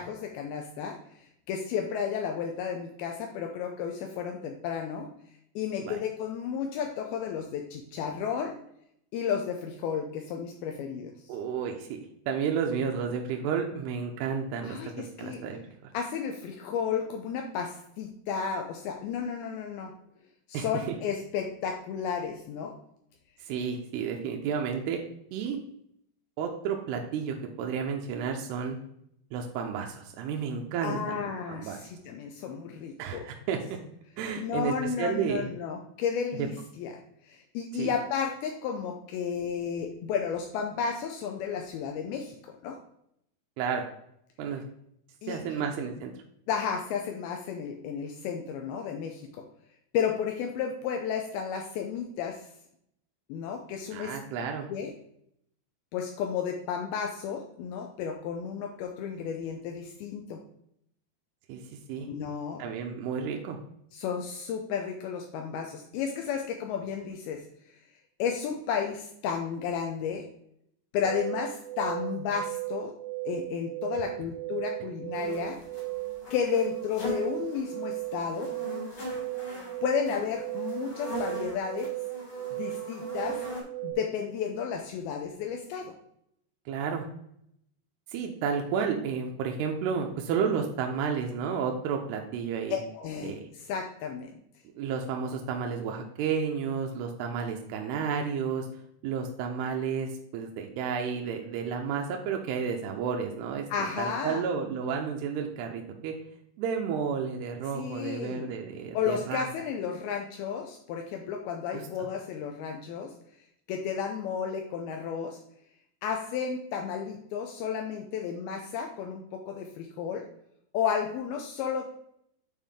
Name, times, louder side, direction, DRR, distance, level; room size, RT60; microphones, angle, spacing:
voice 1, 0.0-5.1 5.6-8.5 9.1-11.4 14.6-15.4 15.9-19.9 20.5-22.7 30.8-33.2 34.3-36.9 37.2-42.8 45.2-45.4 46.5-49.4 49.9-52.5 53.3-54.2 54.7-54.9 55.9-60.4 62.1-62.6 63.9-67.4 68.2-70.3 70.9-72.9 73.3-75.6 76.3-78.5 79.8-81.9 82.6-83.4 83.8-85.9 92.7-94.3 103.7-104.4 107.7-108.5 108.9-113.1 113.7-115.4 116.0-120.2 120.7-121.8, left 7 dB, 85° left, 3 dB, 2.2 m, -33 dB
voice 2, 11.3-12.0 12.3-14.8 15.2-15.6 20.5-20.7 23.4-25.0 25.3-25.6 26.4-28.8 29.3-31.8 33.0-33.6 34.2-35.5 36.4-36.5 37.7-37.9 43.6-43.9 44.4-44.6 45.3-46.1 53.9-54.7 61.5-61.6 61.9-62.1 62.6-63.6 86.7-87.1 88.1-92.8 93.2-93.4 94.8-98.7 99.0-106.1 106.6-109.5 111.7-112.1, right 6 dB, 80° right, 2 dB, 2.6 m, -31 dB
sound 1, 71.0-83.9, right 20 dB, 65° right, 2.8 m, -36 dB
sound 2, 75.1-83.6, left 1 dB, 35° left, 2.6 m, -41 dB
9.2 x 4.5 x 3.6 m, 0.73 s
omnidirectional pair, 5.1 m